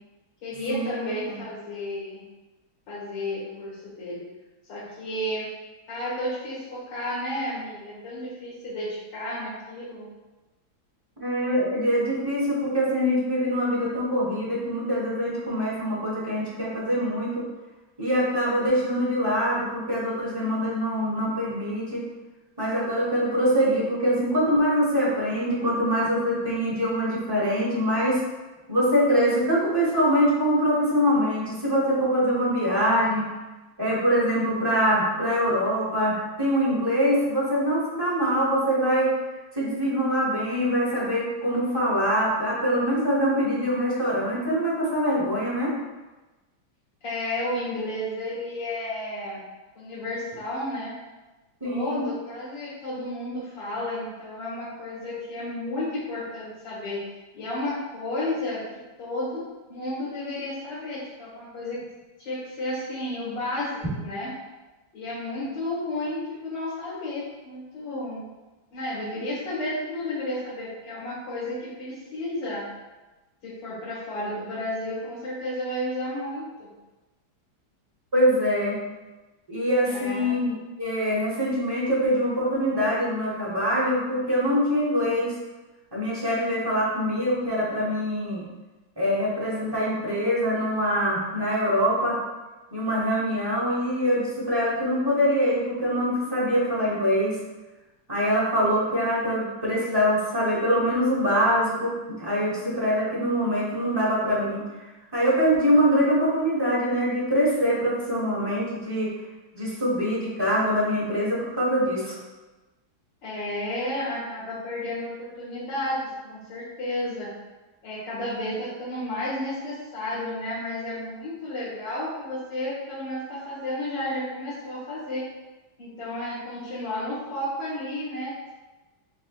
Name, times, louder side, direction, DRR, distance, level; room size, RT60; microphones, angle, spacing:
voice 1, 0.4-2.2 2.9-4.2 4.7-5.5 5.9-10.1 47.0-49.4 49.8-50.9 51.6-57.0 57.3-58.6 59.0-59.4 59.7-61.8 62.2-64.3 64.9-68.2 68.7-72.6 73.4-76.7 79.9-80.3 113.2-117.3 117.8-125.3 125.8-128.5, left 1 dB, 65° left, -10 dB, 2.0 m, -32 dB
voice 2, 11.2-17.5 18.0-22.0 22.6-28.2 28.7-33.2 33.8-39.1 39.5-45.7 51.6-52.0 78.1-78.8 79.5-85.3 85.9-88.4 89.0-92.2 92.7-97.4 98.1-104.6 105.1-109.1 109.5-112.1, equal, 20° right, -7 dB, 0.6 m, -24 dB
4.7 x 3.7 x 2.3 m, 1.1 s
omnidirectional pair, 2.2 m